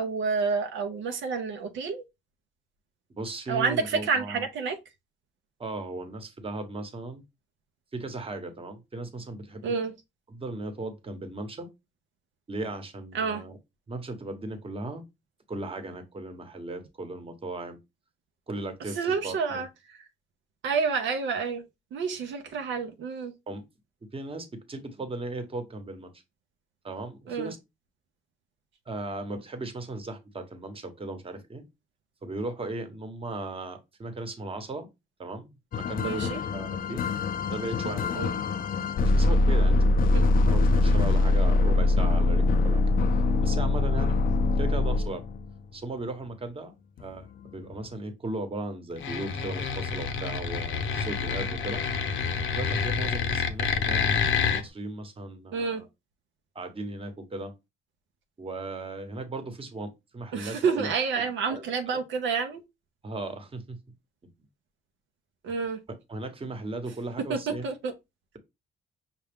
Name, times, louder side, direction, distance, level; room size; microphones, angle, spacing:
voice 1, 0.0-2.0 3.5-4.8 9.6-9.9 13.1-13.4 18.9-19.7 20.6-21.6 21.9-23.3 27.3-27.5 36.0-36.4 38.2-38.3 40.1-40.3 55.5-55.8 60.3-62.6 65.4-65.8 67.3-67.9, right 5 dB, 75° right, 0.6 m, -29 dB
voice 2, 3.2-4.4 5.6-7.2 7.9-9.7 10.3-11.7 12.5-13.6 13.9-15.0 15.5-17.8 18.5-19.6 23.5-23.6 24.0-26.1 26.8-27.6 28.9-31.6 32.2-34.9 35.2-37.0 37.5-38.2 39.0-42.8 43.4-44.2 44.6-45.2 45.7-46.7 47.0-47.3 47.5-51.8 52.5-54.2 54.5-55.9 56.5-57.5 58.4-61.6 63.0-63.8 66.1-67.6, right 2 dB, 30° right, 1.0 m, -37 dB
sound 1, 35.7-45.5 47.0-47.2 47.7-47.9, left 2 dB, 45° left, 0.4 m, -23 dB
sound 2, 49.0-54.6, left 6 dB, 75° left, 0.8 m, -28 dB
5.7 x 2.3 x 3.5 m
cardioid pair, 90°, 20 cm